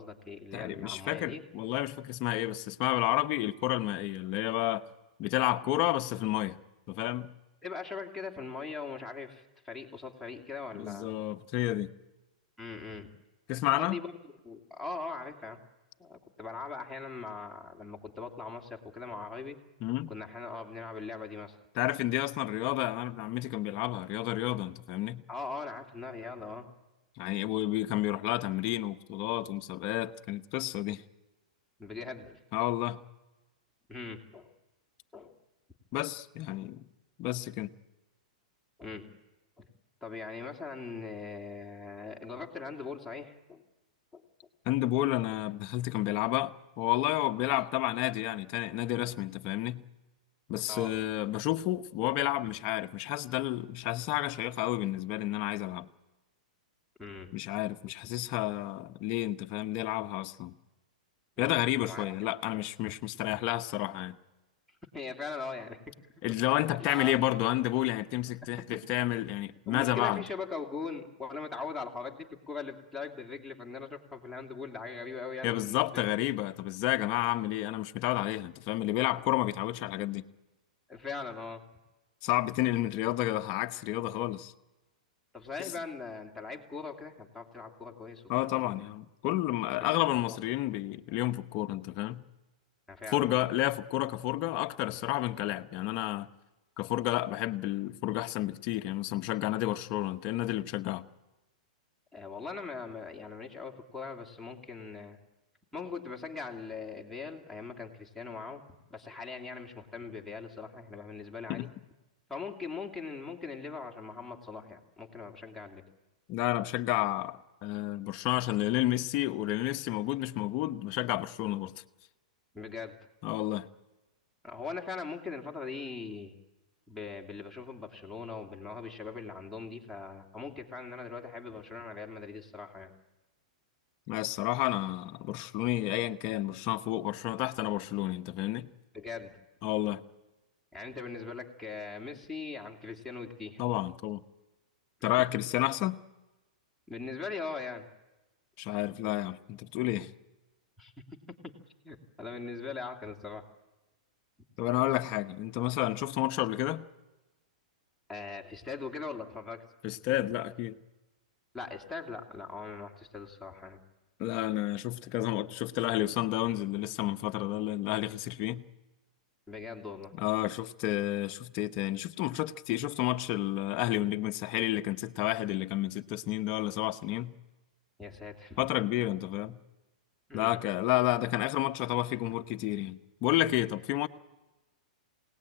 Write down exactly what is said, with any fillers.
قصدك ايه اللي هي تقريبا مش العملايه فاكر دي؟ والله، مش فاكر اسمها ايه، بس اسمها بالعربي الكرة المائية، اللي هي بقى بتلعب كورة بس في المية، أنت فاهم؟ تبقى شبكه كده في الميه ومش عارف، فريق قصاد فريق كده ولا؟ بالظبط هي دي. امم. تسمع اه دي عنها؟ برضه. اه اه عارفها. آه، كنت بلعبها احيانا مع لما كنت بطلع مصيف وكده مع قرايبي. امم. كنا احيانا اه بنلعب اللعبه دي مثلا. تعرف ان دي اصلا رياضة، يعني انا ابن عمتي كان بيلعبها رياضة رياضة، انت فاهمني؟ اه اه انا عارف انها رياضه اه. يعني وبي- كان بيروح لها تمرين وبطولات ومسابقات، كانت قصة دي. بجد. اه والله. امم. بس يعني، بس كده. امم. طب يعني مثلا آه، جربت الهاند بول صحيح؟ هاند بول انا ابن خالتي كان بيلعبها، والله هو بيلعب تبع نادي، يعني تاني نادي رسمي، انت فاهمني؟ بس اه. آه، بشوفه وهو بيلعب، مش عارف، مش حاسس ده ال- مش حاسسها حاجة شيقة قوي بالنسبة لي ان انا عايز العبها. مش امم. عارف، مش حاسسها ليه، انت فاهم ليه العبها اصلا؟ رياضة غريبة شوية، معاك. لا انا مش مش مستريح لها الصراحة يعني. هي فعلا اه يعني. لو انت بتعمل ايه برضه هاند بول، يعني بتمسك تحدف تعمل يعني ماذا المشكله في بعد؟ شبكه وجون، وانا متعود على الحوارات دي في الكوره اللي بتتلعب بالرجل، فان انا اشوفها في الهاند بول ده حاجه غريبه قوي هي يعني بالظبط بالنسبه لي. غريبة، طب ازاي يا جماعة اعمل ايه؟ انا مش متعود عليها، انت فاهم؟ اللي بيلعب كورة ما بيتعودش على الحاجات دي. فعلا اه. صعب تنقل من رياضة عكس رياضة خالص. طب صحيح بقى بس ان انت لعيب كوره وكده، انت بتعرف تلعب كوره كويس اه وكده طبعا، يعني كل ما- اغلب امم. المصريين بي... ليهم في الكورة، انت فاهم؟ فعلا فرجة اه. ليا في الكورة كفرجة اكتر الصراحة من كلاعب، يعني انا كفرجة لا، بحب الفرجة احسن بكتير، يعني مثلا بشجع نادي برشلونة، انت ايه النادي اللي بتشجعه؟ آه، والله انا ما ما- يعني ماليش قوي في الكوره، بس ممكن آه، ممكن كنت بشجع ال- الريال ايام ما كان كريستيانو معاهم، بس حاليا يعني مش مهتم بالريال الصراحه، احنا بقى بالنسبه لي عادي. فممكن ممكن ممكن الليفر عشان محمد صلاح، يعني ممكن ابقى بشجع الليفر. لا انا بشجع آه، برشلونة عشان ليونيل ميسي، وليونيل ميسي موجود مش موجود بشجع برشلونة برضه. بجد. اه والله. هو انا فعلا ممكن الفتره دي ب... باللي بشوفه في برشلونه وبالمواهب الشباب اللي عندهم دي ف... فممكن فعلا ان انا دلوقتي احب برشلونه على ريال مدريد الصراحه يعني. لا الصراحة أنا برشلوني أيا كان، برشلونة فوق برشلونة تحت، أنا برشلوني، أنت فاهمني؟ بجد. اه والله. يعني انت بالنسبه لك آه، ميسي عن كريستيانو كتير؟ طبعا طبعا. أنت رأيك كريستيانو أحسن؟ بالنسبه لي اه يعني. مش عارف، لا يا عم أنت بتقول إيه؟ انا بالنسبه لي احسن الصراحه. طب أنا أقول لك حاجة، أنت مثلا شفت ماتش قبل كده؟ آه في استاد وكده ولا اتفرجت؟ في استاد؟ لا أكيد. لا استاد، لا لا عمري ما رحت استاد الصراحه يعني. لا أنا شفت كذا ماتش، شفت الأهلي وصن داونز اللي لسه من فترة ده اللي الأهلي خسر فيه. بجد والله. اه شفت. شفت ايه تاني؟ شفت ماتشات كتير، شفت ماتش الاهلي والنجم الساحلي اللي كان ستة واحد، اللي كان من ست سنين ده ولا سبع سنين. يا ساتر. فترة كبيرة، انت فاهم. لا ك... امم. لا لا ده كان اخر ماتش يعتبر فيه جمهور كتير، يعني بقول لك ايه، طب في ماتش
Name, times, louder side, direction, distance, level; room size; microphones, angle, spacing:
voice 1, 0.0-1.4 7.6-11.1 12.6-13.1 13.7-15.6 16.0-19.6 20.1-21.6 25.3-26.7 31.8-32.4 33.9-34.5 35.1-35.3 35.9-36.1 38.8-39.1 39.6-39.7 40.0-43.6 44.1-44.2 50.7-51.0 57.0-57.3 61.4-62.1 64.9-65.9 66.2-67.2 68.4-68.9 69.7-76.0 80.9-81.6 85.3-88.9 89.8-90.4 92.9-93.4 102.1-105.2 105.7-108.6 108.9-111.7 112.3-115.8 122.5-123.0 124.4-126.3 126.9-132.9 138.9-139.4 140.7-143.6 146.9-147.9 150.8-151.0 151.4-151.5 151.8-153.5 158.1-159.6 161.5-163.8 169.5-170.1 178.0-178.7 180.3-180.6, left 4 dB, 5° left, 2.8 m, -41 dB
voice 2, 0.5-4.9 5.2-6.6 6.9-7.4 10.7-11.9 13.5-14.0 19.8-20.1 21.8-25.2 27.2-31.0 32.5-33.0 35.9-36.8 37.2-37.7 44.7-49.9 50.5-55.9 57.3-60.6 61.4-64.2 66.2-70.3 75.4-80.3 82.2-84.5 85.6-85.7 88.3-92.3 93.1-96.3 96.8-101.0 111.5-111.7 116.3-121.7 123.2-123.7 134.1-138.7 139.6-140.0 143.6-144.2 145.0-146.0 148.6-150.1 154.6-156.8 159.8-160.8 164.2-168.7 170.2-177.4 178.6-179.6 180.3-184.1, left 16 dB, 40° left, 1.0 m, -31 dB
27.5 x 18.5 x 9.0 m
hypercardioid pair, 130°, 4 cm